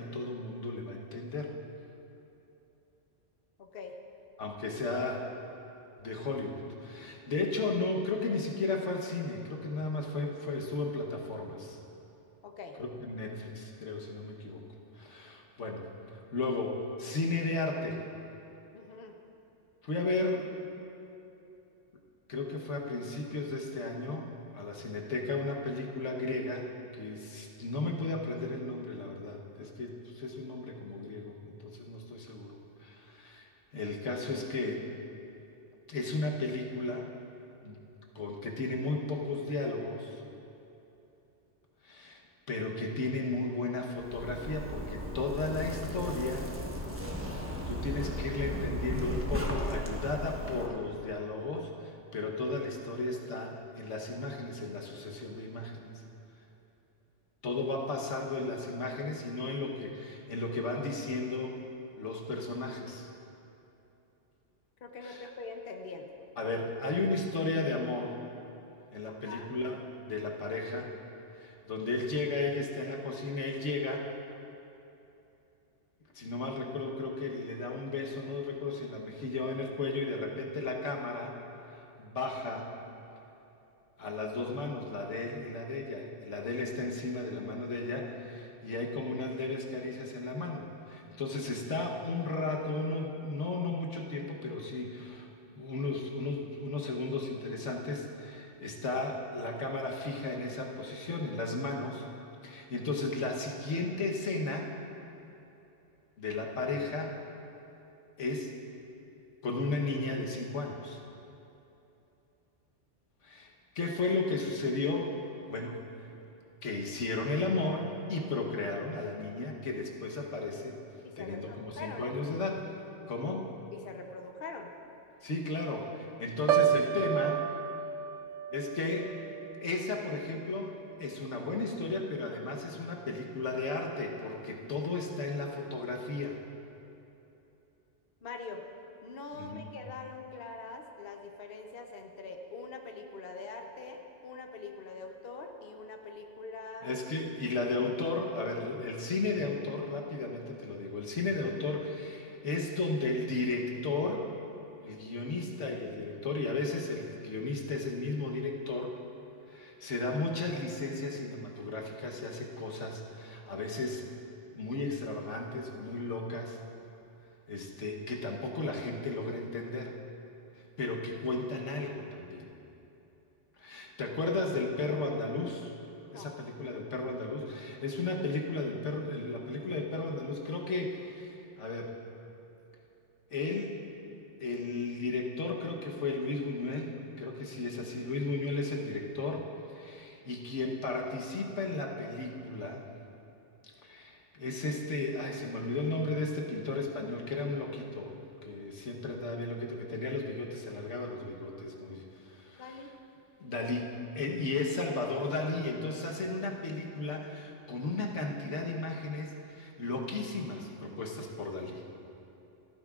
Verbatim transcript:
todo el mundo le va a entender. Ok. Aunque sea de Hollywood. De hecho, no, creo que ni siquiera fue al cine, creo que nada más fue, fue estuvo en plataformas. Ok. Creo que en Netflix, creo, si no me equivoco. Bueno, luego, cine de arte. Uh-huh. Fui a ver, creo que fue a principios de este año, a la Cineteca, una película griega que no me pude aprender el nombre, la verdad. Es que pues, es un nombre como griego, entonces no estoy seguro. El caso es que es una película con, que tiene muy pocos diálogos, pero que tiene muy buena fotografía, porque toda la historia tú tienes que irla entendiendo un poco, ayudada por los diálogos, pero toda la historia está en las imágenes, en la sucesión de imágenes. Todo va pasando en las imágenes y no en lo que, en lo que van diciendo los personajes. Creo que no te estoy entendiendo. A ver, hay una historia de amor en la película de la pareja, donde él llega, ella está en la cocina, él llega, si no mal recuerdo, creo que le da un beso, no recuerdo si en la mejilla o en el cuello, y de repente la cámara baja a las dos manos, la de él y la de ella. La de él está encima de la mano de ella y hay como unas leves caricias en la mano. Entonces está un rato, no, no, no mucho tiempo, pero sí unos, unos, unos segundos interesantes, está la cámara fija en esa posición, en las manos. Y entonces la siguiente escena de la pareja es con una niña de cinco años. ¿Qué fue lo que sucedió? Bueno, que hicieron el amor y procrearon a la niña, que después aparece teniendo como cinco años de edad. ¿Cómo? Y se reprodujeron. Sí, claro. Entonces el tema es que esa, por ejemplo, es una buena historia, pero además es una película de arte, porque todo está en la fotografía. Mario, no me quedaron claras las diferencias entre una película de arte, una película de autor y una película... Es que, y la de autor, a ver, el cine de autor, rápidamente te lo digo, el cine de autor es donde el director, el guionista y el director, y a veces el guionista es el mismo director, se da muchas licencias cinematográficas, se hace cosas a veces muy extravagantes, muy locas, este, que tampoco la gente logra entender, pero que cuentan algo también. ¿Te acuerdas del Perro Andaluz? Esa película del Perro Andaluz. Es una película del perro, la película del Perro Andaluz, creo que, a ver, él, el director creo que fue Luis Buñuel, creo que sí es así, Luis Buñuel es el director, y quien participa en la película es este, ay, se me olvidó el nombre de este pintor español, que era un loquito, que siempre andaba bien loquito, que tenía los bigotes, se alargaba los bigotes. Dalí. Dalí. Y es Salvador Dalí. Entonces hacen una película con una cantidad de imágenes loquísimas propuestas por Dalí.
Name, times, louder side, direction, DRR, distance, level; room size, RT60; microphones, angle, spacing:
voice 1, 0.0-1.5 4.4-5.3 6.0-11.8 12.8-14.6 14.9-15.8 16.3-18.0 19.8-20.6 22.3-24.3 24.5-33.5 33.7-34.9 35.9-37.1 37.6-37.8 38.1-40.2 41.8-46.5 47.7-55.9 57.4-61.6 62.0-63.1 65.0-65.3 66.4-68.2 68.9-70.9 71.4-74.0 76.1-81.4 81.7-82.7 84.0-95.3 95.5-102.0 102.4-104.7 106.2-107.1 108.2-108.5 109.4-111.0 113.2-113.5 113.7-115.1 115.5-115.8 116.6-120.7 121.2-122.7 123.1-123.5 125.2-127.4 128.5-129.1 129.6-136.4 139.4-139.7 146.8-154.2 154.8-158.9 159.5-164.1 164.5-166.6 167.5-169.9 170.8-172.5 173.6-175.7 176.1-181.9 183.3-183.8 184.4-186.9 187.2-192.8 193.8-202.9 203.4-211.8, left 3 dB, 85° left, 0 dB, 1.4 m, -34 dB
voice 2, 3.6-3.9 12.4-12.8 18.7-19.1 64.8-66.1 69.1-69.5 121.0-122.1 123.7-124.7 138.2-138.6 139.0-146.9 176.1-176.4 202.6-202.9, left 4 dB, 55° left, 4 dB, 0.9 m, -43 dB
Zipper (clothing), 44.0-50.7, equal, 10° right, 1.1 m, -36 dB
Piano, 126.5-130.4 130.8-131.2, right 9 dB, 85° right, 0.9 m, -31 dB
28.0 x 9.5 x 2.4 m, 2.9 s
omnidirectional pair, 1.2 m